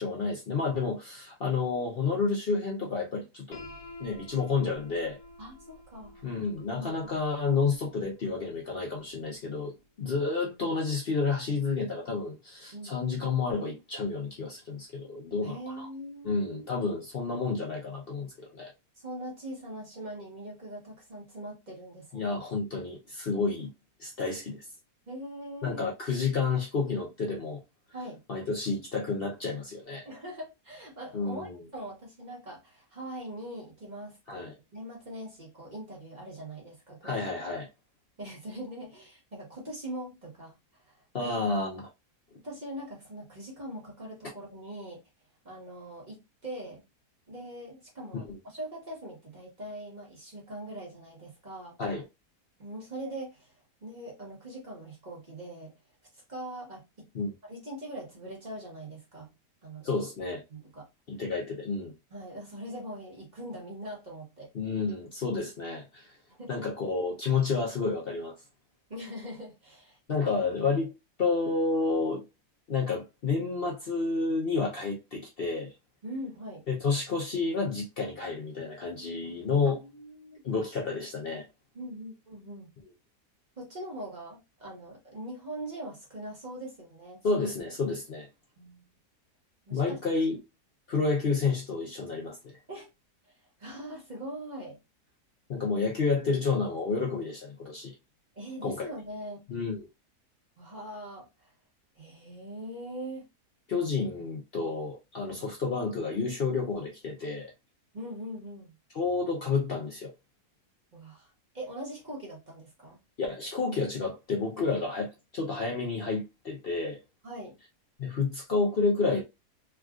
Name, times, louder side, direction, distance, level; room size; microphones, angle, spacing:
voice 1, 0.0-3.6 4.0-5.2 6.2-15.9 16.2-18.3 18.5-18.7 22.1-23.7 24.0-24.6 25.6-27.6 28.3-30.1 31.1-31.6 34.3-34.5 37.0-37.7 41.1-41.9 48.3-48.4 51.8-52.0 57.1-57.3 59.8-60.4 61.1-61.9 64.5-66.1 66.5-68.3 70.1-70.9 71.2-72.2 72.7-75.7 76.7-79.8 80.4-81.4 87.2-88.3 89.7-90.4 90.9-92.6 95.5-97.9 98.6-98.9 99.5-99.9 103.7-107.5 108.9-110.1 113.2-117.0 118.0-119.2, left 4 dB, 55° left, 0.6 m, -30 dB
Piano, 3.5-9.4, left 2 dB, 80° left, 1.4 m, -50 dB
voice 2, 5.4-6.1 6.7-6.9 12.7-13.1 15.4-16.7 19.0-22.4 25.1-25.8 27.9-28.2 30.0-37.2 37.5-37.6 38.2-41.0 41.2-41.4 42.4-45.0 45.4-46.8 47.3-51.8 52.6-53.5 53.8-55.7 56.1-57.1 57.4-59.3 59.6-59.9 60.5-60.9 62.1-64.5 66.4-66.7 68.9-70.0 76.0-76.6 79.8-80.4 81.7-82.7 83.6-87.2 88.6-88.9 89.7-90.0 92.7-92.9 93.6-94.8 98.3-99.4 100.6-101.5 101.9-103.3 105.2-105.4 107.9-108.7 110.9-113.0 117.2-117.5, right 1 dB, 30° right, 1.1 m, -42 dB
3.5 x 2.4 x 2.4 m
omnidirectional pair, 1.7 m